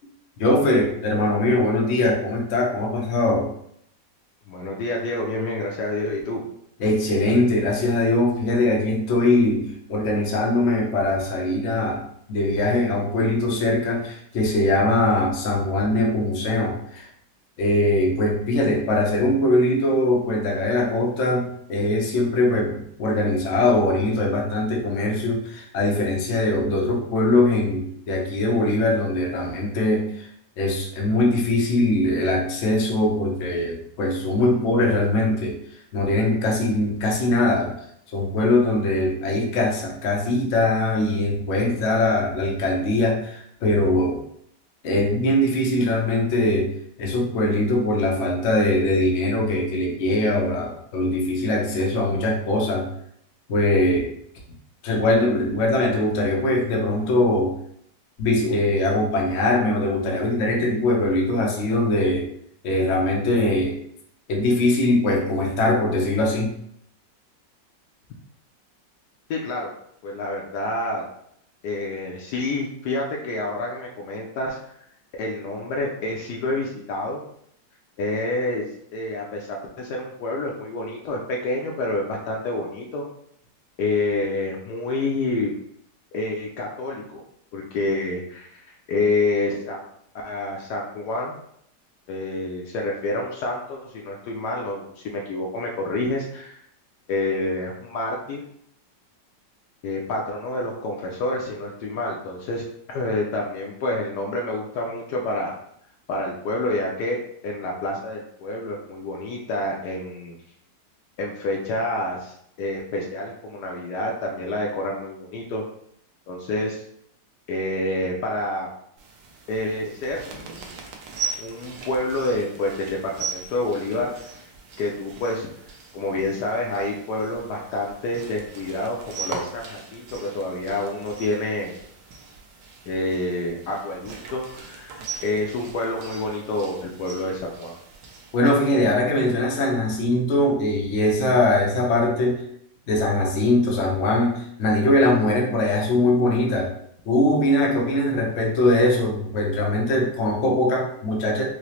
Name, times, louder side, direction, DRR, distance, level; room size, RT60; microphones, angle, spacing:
voice 1, 0.4-3.5 6.8-12.0 12.3-17.1 17.6-30.3 30.6-35.6 35.9-37.7 38.1-44.2 44.8-46.7 47.0-52.9 53.5-54.1 54.8-57.6 58.2-62.3 62.6-63.8 64.3-66.6 138.3-142.4 142.9-146.7 147.1-151.4, left 1 dB, 55° left, -1 dB, 0.9 m, -21 dB
voice 2, 4.5-6.4 69.3-69.7 70.0-71.0 71.6-74.6 75.2-77.2 78.0-83.0 83.8-85.5 86.1-87.2 87.5-88.6 88.9-89.9 90.2-91.4 92.1-96.6 97.1-98.4 99.8-105.5 106.1-107.2 107.4-110.4 111.2-115.6 116.3-116.8 117.5-118.7 119.5-120.7 121.4-124.1 124.8-125.5 125.9-131.8 132.9-137.7, left 2 dB, 75° left, 0 dB, 1.1 m, -28 dB
sound 1, 119.0-138.4, right 5 dB, 85° right, 1.3 m, -39 dB
4.7 x 2.0 x 2.8 m, 0.71 s
omnidirectional pair, 1.9 m